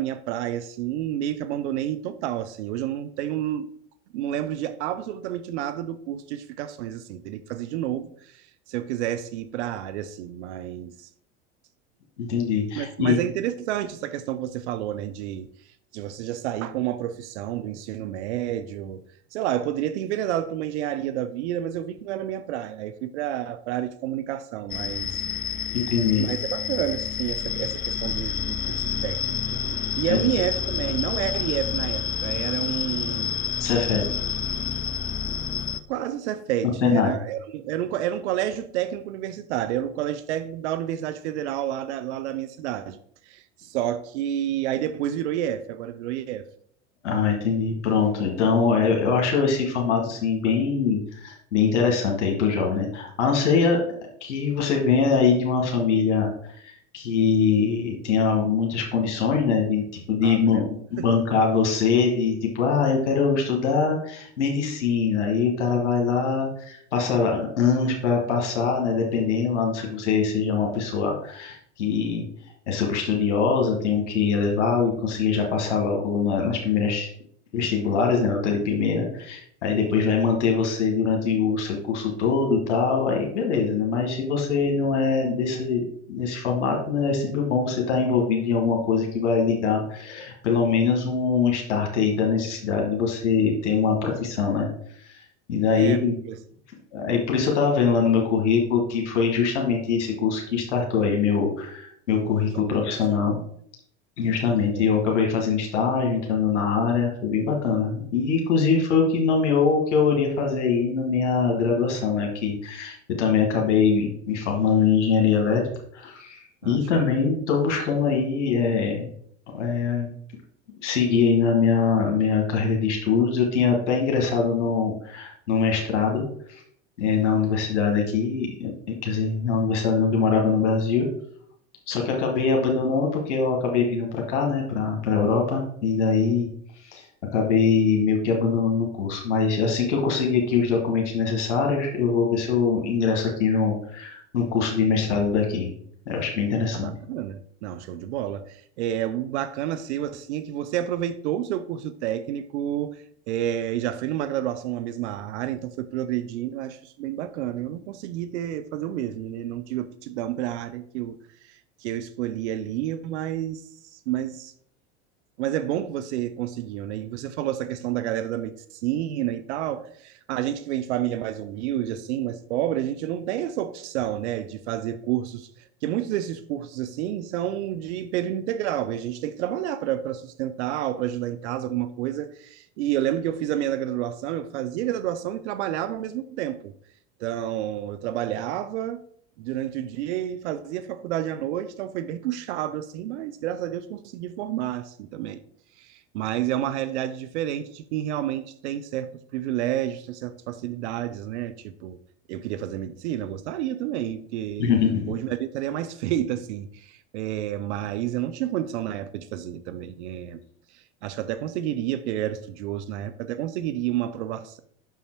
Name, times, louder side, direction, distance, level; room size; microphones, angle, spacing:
voice 1, 0.0-3.7 4.1-11.1 12.7-15.5 15.9-19.0 19.3-25.2 26.2-33.4 35.9-43.0 43.3-46.5 60.2-60.7 61.0-61.1 95.7-96.4 102.5-102.8 103.2-103.5 104.7-104.9 116.6-117.1 146.7-161.2 161.4-163.6 163.9-164.5 165.4-175.5 175.8-186.7 187.2-189.0 189.4-195.4 195.8-202.0 202.3-204.7 205.1-210.4 211.0-214.6, right 12 dB, 75° right, 0.6 m, -30 dB
voice 2, 12.2-13.2 25.7-26.3 30.1-30.2 33.6-34.0 36.8-37.1 47.0-53.8 54.2-56.3 56.6-60.6 60.9-72.2 72.7-77.1 77.5-94.7 95.1-95.2 95.5-96.2 96.9-103.3 104.2-115.6 115.9-119.1 119.5-120.1 120.8-126.2 126.5-126.6 127.0-131.1 131.9-136.5 136.8-137.0 137.3-145.7 146.1-146.9 204.6-205.0, left 5 dB, 85° left, 1.6 m, -23 dB
sound 1, 24.7-35.8, left 7 dB, 25° left, 0.5 m, -29 dB
6.3 x 5.7 x 4.5 m
hypercardioid pair, 90°, 34 cm